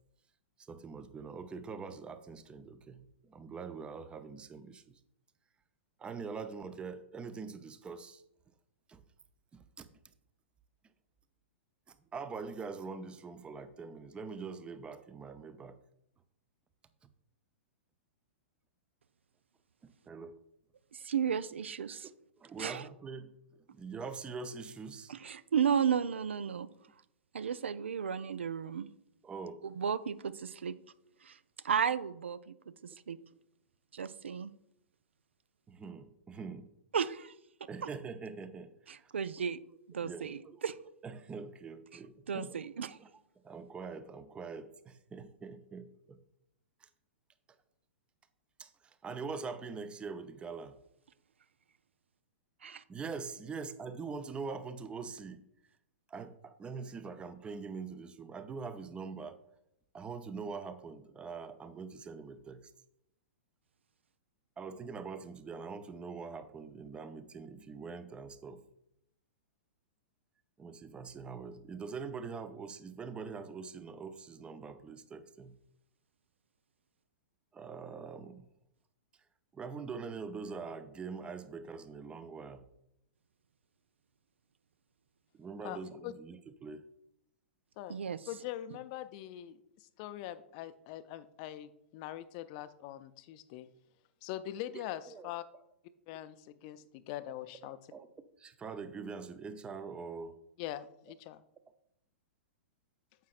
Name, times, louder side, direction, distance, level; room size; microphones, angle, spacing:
voice 1, 0.7-5.0 6.0-8.2 8.9-9.0 9.5-9.9 11.9-15.8 19.8-20.4 22.4-23.3 23.7-25.1 29.2-29.6 35.7-36.7 37.7-39.1 40.0-40.6 41.0-42.6 43.0-43.1 43.4-46.2 46.8-46.9 48.6-50.8 52.9-55.4 56.1-59.4 59.9-62.7 64.6-68.6 70.6-75.6 77.5-78.5 79.5-82.7 85.3-86.9 94.7-95.3 97.6-98.1 98.4-100.4, right 5 dB, 15° right, 0.6 m, -43 dB
voice 2, 20.9-22.1 22.6-22.8 25.1-26.7 27.3-28.9 29.6-30.7 31.2-31.4 31.6-32.5 32.8-33.2 33.9-34.5 36.9-37.3 38.9-39.6 39.9-40.8 42.3-43.0 52.6-52.8 87.9-88.2, right 7 dB, 70° right, 0.4 m, -33 dB
voice 3, 88.3-93.7 94.2-95.4 96.1-97.8 100.6-101.4, left 13 dB, 40° left, 0.6 m, -43 dB
9.2 x 7.4 x 2.5 m
figure-of-eight pair, 105°, 7 cm